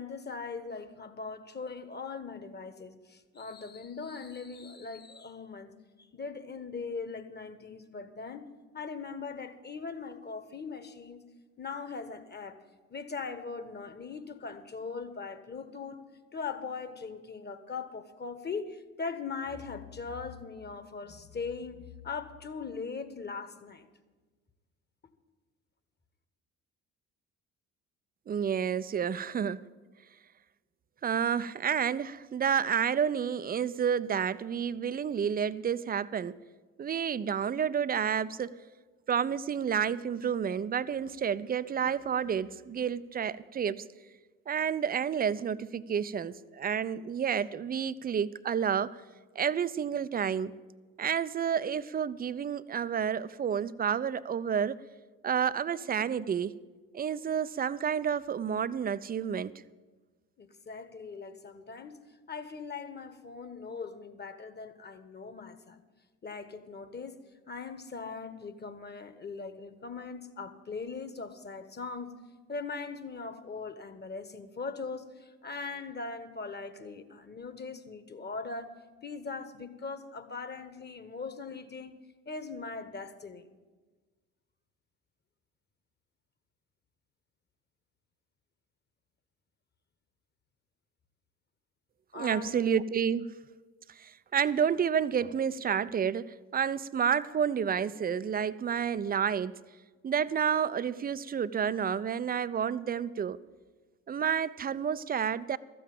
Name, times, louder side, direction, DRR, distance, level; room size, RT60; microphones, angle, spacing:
voice 1, 0.0-5.7 6.1-11.2 11.6-12.6 12.9-16.0 16.3-23.9 60.4-62.0 62.3-65.8 66.2-67.2 67.5-72.2 72.5-78.7 79.0-82.0 82.2-83.5 92.1-92.6, left 4 dB, 25° left, 11 dB, 1.3 m, -40 dB
voice 2, 28.3-29.6 31.0-36.4 36.8-38.5 39.1-43.8 44.5-49.0 49.4-50.6 51.0-54.8 55.2-56.5 56.9-59.5 92.1-93.3 93.9-99.6 100.0-103.4 104.1-105.6, right 7 dB, 25° right, 16 dB, 0.5 m, -30 dB
14.0 x 7.7 x 8.9 m, 1.3 s
figure-of-eight pair, 50°, 39 cm